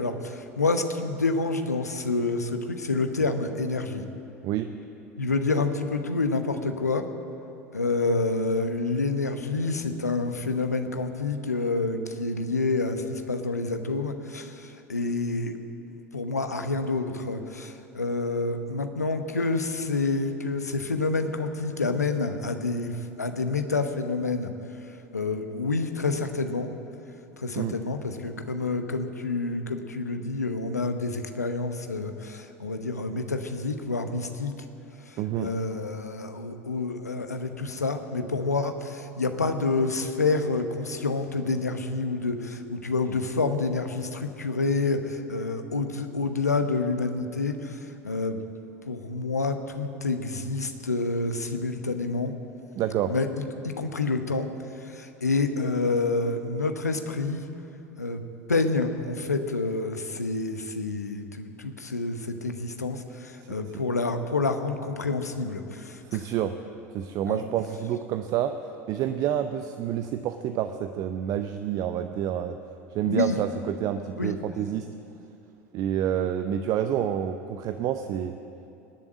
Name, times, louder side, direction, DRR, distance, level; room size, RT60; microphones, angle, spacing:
voice 1, 0.0-4.0 5.2-7.1 7.7-15.6 16.1-24.5 24.9-26.7 27.4-34.7 35.1-48.4 48.9-52.3 53.1-54.5 54.7-57.5 58.0-58.2 58.5-66.0 67.3-67.4 73.0-73.4 74.2-74.4, left 3 dB, 90° left, 7 dB, 1.0 m, -28 dB
voice 2, 35.2-35.5 52.8-53.1 66.1-66.6 66.9-68.6 68.9-72.6 72.9-74.9 75.7-78.4, right 10 dB, 45° right, 8 dB, 0.7 m, -28 dB
19.5 x 7.2 x 9.1 m, 2.7 s
figure-of-eight pair, 75°, 8 cm